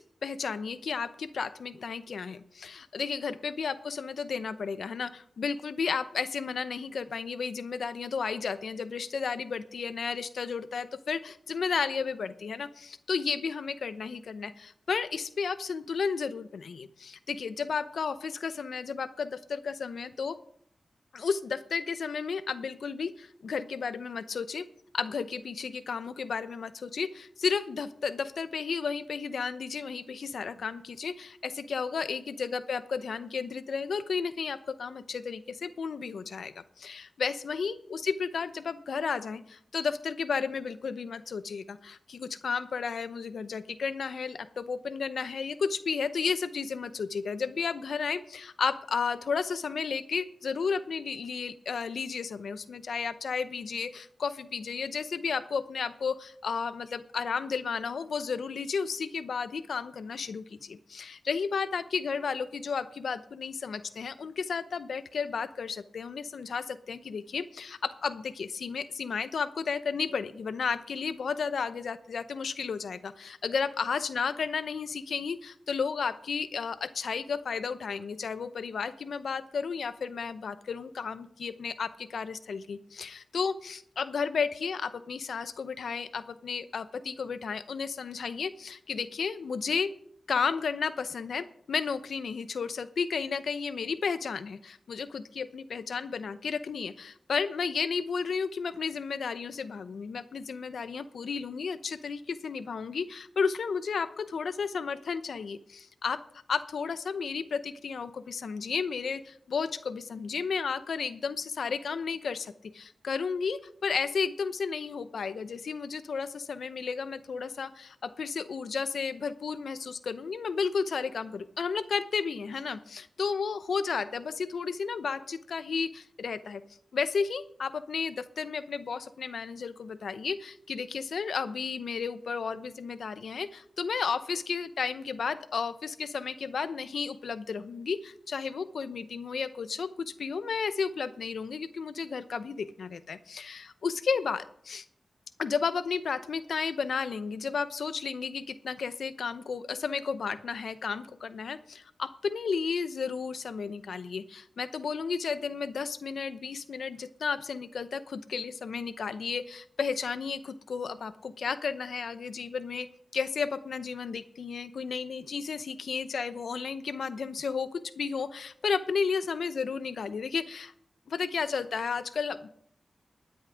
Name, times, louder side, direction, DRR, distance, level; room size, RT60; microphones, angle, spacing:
voice 1, 0.2-20.4 21.1-24.6 24.9-89.9 90.3-106.2 106.5-126.6 126.9-144.8 145.4-162.9 163.1-170.7 171.1-172.5, left 5 dB, 85° left, 14 dB, 0.8 m, -33 dB
13.0 x 9.4 x 5.1 m, 0.65 s
cardioid pair, 55°, 0 cm